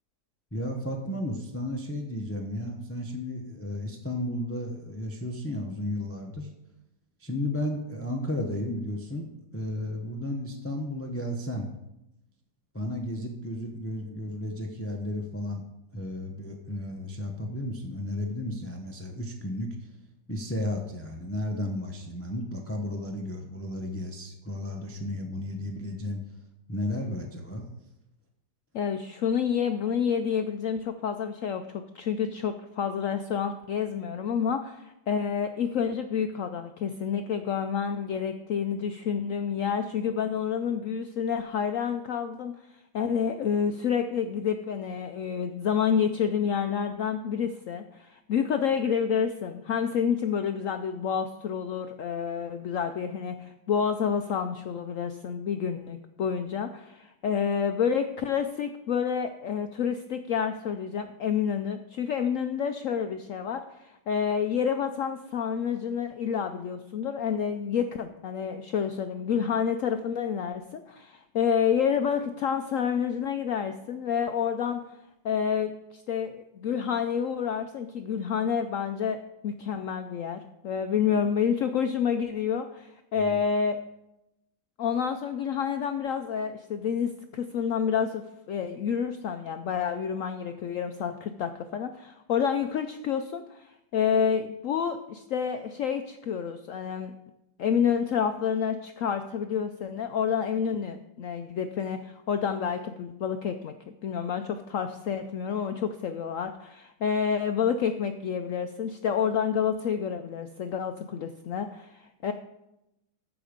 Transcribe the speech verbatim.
Ya Fatma Nur, sana şey diyeceğim ya. Sen şimdi e, İstanbul'da yaşıyorsun ya uzun yıllardır. Şimdi ben e, Ankara'dayım biliyorsun. E, buradan İstanbul'a gelsem bana gezip gözü, gö- görülecek yerleri falan e, bir, e, şey yapabilir misin? Önerebilir misin? Yani mesela üç günlük bir seyahat yani. Nereden başlayayım? Ben mutlaka buraları gör, buraları gez, buralarda şunu ye, bunu ye diyebileceğin neler var acaba? Yani şunu ye, bunu ye diyebileceğim çok fazla bir şey yok. Çok çünkü çok fazla restoran gezmiyorum ama e, ilk önce Büyükada kesinlikle görmen gerektiğini düşündüğüm yer. Çünkü ben oranın büyüsüne hayran kaldım. Yani e, sürekli gidip hani e, zaman geçirdiğim yerlerden birisi. Büyükada'ya gidebilirsin. Hem senin için böyle güzel bir boğaz turu olur, e, güzel bir hani boğaz havası almış olabilirsin bir günlük boyunca. Ee, böyle klasik böyle e, turistik yer söyleyeceğim Eminönü. Çünkü Eminönü'nde şöyle bir şey var. Ee, yere batan sarnıcını illa biliyorsundur. Yani yakın. Hani şöyle söyleyeyim. Gülhane tarafından inersin. Ee, yere batan sarnıcına gidersin ve oradan e, işte Gülhane'ye uğrarsın ki Gülhane bence mükemmel bir yer. Ee, bilmiyorum benim çok hoşuma gidiyor. Ee, Ondan sonra Gülhane'den biraz e, işte deniz kısmından biraz e, yürürsem yani bayağı yürümen gerekiyor yarım saat kırk dakika falan. Oradan yukarı çıkıyorsun. E, bu işte şey çıkıyoruz hani Eminönü taraflarına çıkartabiliyor seni. Oradan Eminönü'ne gidip hani oradan belki bir balık ekmek bilmiyorum ben çok tavsiye etmiyorum ama çok seviyorlar. E, balık ekmek yiyebilirsin. İşte oradan Galata'yı görebilirsin. Galata Kulesi'ne.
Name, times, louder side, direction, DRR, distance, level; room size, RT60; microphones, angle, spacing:
voice 1, 0.5-6.5 7.2-11.7 12.7-15.6 15.9-19.9 20.3-26.2 26.7-27.7 83.2-83.4, left 1 dB, 15° left, 1 dB, 0.4 m, -33 dB
voice 2, 28.7-74.8 75.2-79.2 79.4-83.8 84.8-97.1 97.6-103.7 104.0-112.3, left 7 dB, 80° left, 8 dB, 0.7 m, -29 dB
14.0 x 5.0 x 5.1 m, 0.89 s
omnidirectional pair, 1.9 m